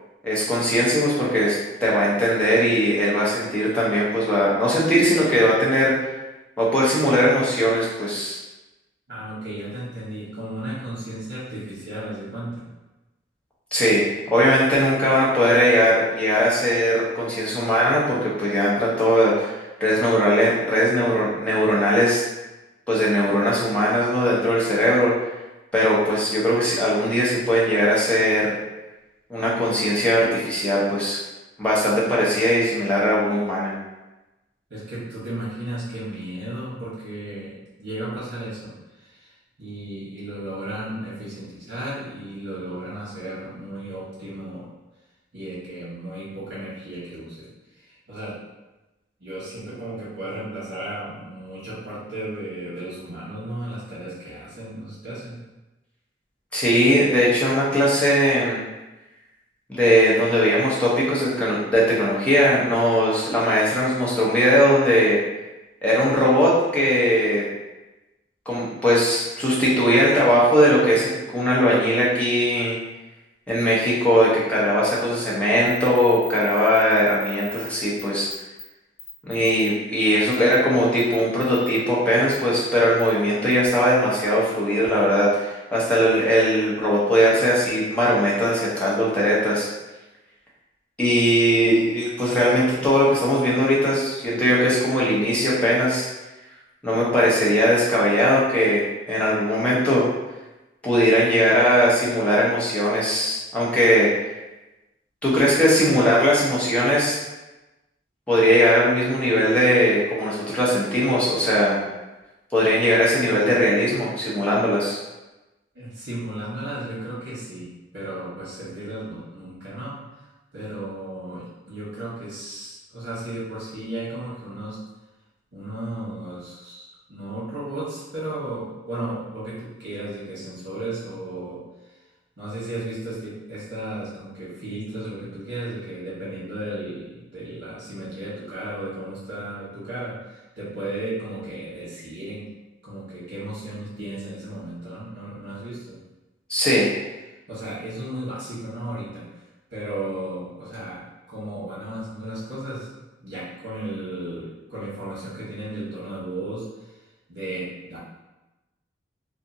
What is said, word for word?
Es conciencia, pues porque es- te va a entender y él va a sentir también, pues va, no sentir, sino que va a tener, va a poder simular emociones, pues Ah, ok, ya te entendí. Como una conciencia artificial, haz de cuenta. sí, obviamente nunca van a poder llegar, llegar a ser conciencia humana porque pues ya entran todo redes neurales, redes neuro- neuronales, pues de neuronas humanas, ¿no? Dentro del cerebro, pero pues yo creo que sí- algún día sí pueden llegar a ser una conciencia artificial, pues bastante parecida y similar a una humana. Es que tú te imaginas qué miedo, porque llega a pasar eso y, y lo logran eficientizar y lo logran hacer muy óptimo y de que muy poca energía que use. O sea, yo siento como que puede reemplazar a mucha parte de, de los humanos, ¿no? En las tareas que hacen, ¿no se te hace? Sí, de hecho, en una clase de donde veíamos tópicos de, tecno- de tecnología, nos, la maestra nos mostró un video donde era un robot que como, pues sustituía el trabajo de lo que es un albañil aquí en México, de que cargaba sacos de cemento, cargaba herramientas así, pues. Y, y eso que era como tipo un prototipo apenas, pues, pero el movimiento ya estaba demasiado fluido, la verdad. Hasta el, el robot podía hacer así marometas hacia atrás, volteretas. Y, y, pues realmente todo lo que estamos viendo ahorita siento yo que es como el inicio apenas. No me parecería descabellado que en algún momento pudieran llegar a simular emociones. Aunque, ¿tú crees que simular las emociones podría llegar al mismo nivel de como nosotros las sentimos? O sea, podrían llegar a ese nivel de realismo simulándolas. Eh, Simulándolas, yo creo que sí, pero pues sentirlas nu- nunca, ¿no? Pero yo creo que es, o sea, sí de por sí ya hay como que unos, unos, no robots, pero bueno, lo que tú quieras de que sensores o no sé si has visto este- estas como que filtros o lo que tú quieras, de que dependiendo del, de la simetría de tu cara o de cómo está tu cara, te puede como que decir en como que qué emociones tienes en ese momento, ¿no? ¿No, no has visto? Sí, O sea, eso es muy básico, ¿no? Ahorita. Pero, o sea, como van avanzando las cosas, ya con el, con la información que tienen del tono de voz, de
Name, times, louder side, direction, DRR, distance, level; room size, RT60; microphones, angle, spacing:
voice 1, 0.2-1.6 1.8-6.1 6.6-8.4 13.7-22.2 22.9-25.1 25.7-28.5 29.3-31.2 31.6-33.7 56.5-58.6 59.7-65.2 65.8-67.4 68.5-72.8 73.5-78.3 79.2-89.7 91.0-96.1 96.8-100.1 100.8-104.1 105.2-107.2 108.3-111.8 112.5-115.0 146.5-146.9, equal, 5° left, -7 dB, 0.7 m, -19 dB
voice 2, 9.1-12.6 34.7-44.7 45.3-47.5 47.7-48.4 49.2-55.4 115.7-120.0 120.5-124.8 125.5-131.6 132.4-142.5 142.8-146.0 147.5-149.2 149.7-152.9 153.2-156.6 157.3-158.0, right 1 dB, 75° right, -9 dB, 1.0 m, -34 dB
sound 1, 75.7-77.7 78.0-78.1 78.3-78.6 79.0-79.7 80.3-80.6 81.0-81.8 82.3-82.4 83.0-83.1 83.5-83.7, left 2 dB, 90° left, 0.6 m, -39 dB
2.6 x 2.4 x 2.6 m, 1.0 s
head